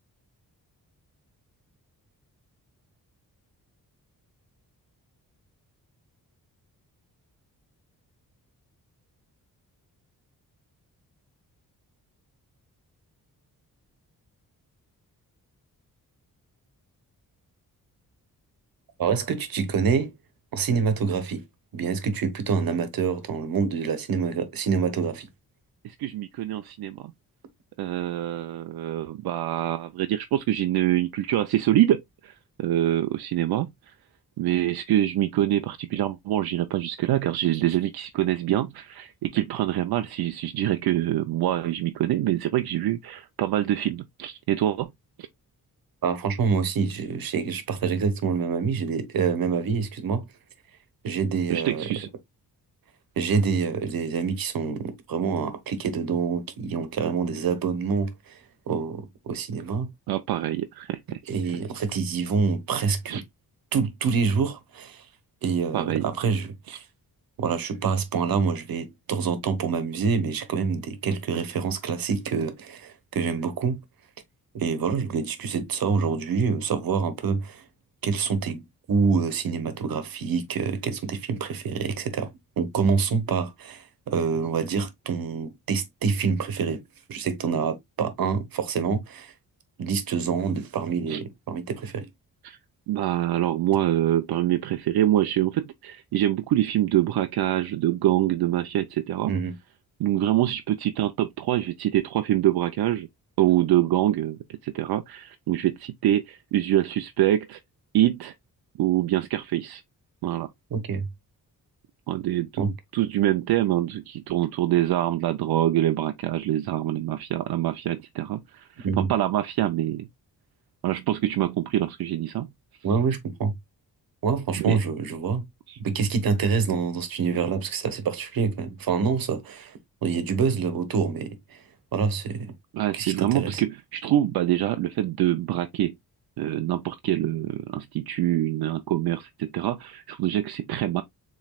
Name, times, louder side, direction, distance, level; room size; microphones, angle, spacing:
voice 1, 19.0-20.1 20.5-21.4 21.7-25.3 46.0-50.3 51.0-51.8 53.2-58.4 58.7-59.9 61.3-63.2 63.7-65.0 65.4-66.8 67.4-73.8 74.5-77.6 78.0-86.8 87.1-89.3 89.8-92.1 99.3-99.5 110.7-111.1 112.6-112.7 118.8-119.1 122.8-123.5 124.2-125.4 125.8-131.6 131.9-132.5 132.9-133.6, right 5 dB, 70° right, 1.1 m, -26 dB
voice 2, 25.8-27.1 27.8-33.9 34.4-44.9 51.5-52.1 60.1-61.2 63.1-63.2 65.7-66.1 66.7-66.8 91.1-91.2 92.4-92.6 92.9-99.3 100.0-103.1 103.4-107.6 107.9-108.3 108.8-109.8 110.2-110.5 112.1-120.1 120.8-122.5 124.6-124.8 125.7-125.8 132.7-136.0 136.4-141.0, right 13 dB, 85° right, 0.5 m, -25 dB
7.2 x 3.2 x 2.2 m
wide cardioid pair, 125°, 36 cm